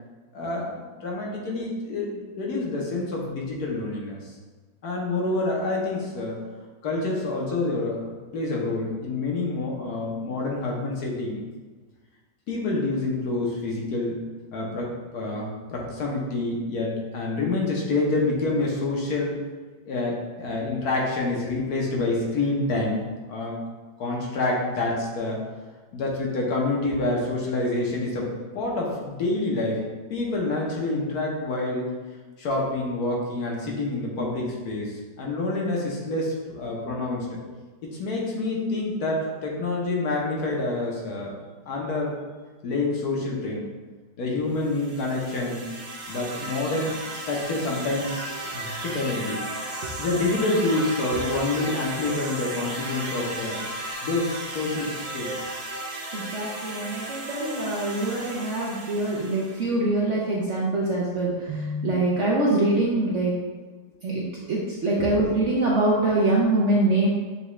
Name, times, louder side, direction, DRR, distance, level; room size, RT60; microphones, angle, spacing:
voice 1, 0.3-4.3 4.8-6.3 6.8-11.4 12.5-14.2 14.5-19.4 19.9-23.6 24.0-25.4 25.9-28.3 28.5-29.8 30.1-31.8 32.4-37.4 37.9-41.3 41.7-42.1 42.6-43.7 44.2-45.6 46.1-46.9 47.3-49.4 50.0-53.6 54.0-55.3 65.0-65.1, left 2 dB, 65° left, -2 dB, 1.3 m, -27 dB
sound 1, 44.6-59.7, right 1 dB, 90° right, 1.6 m, -35 dB
voice 2, 56.1-63.3 64.0-64.2 64.5-67.1, right 2 dB, 65° right, -5 dB, 0.7 m, -24 dB
6.8 x 2.3 x 3.1 m, 1.3 s
omnidirectional pair, 1.9 m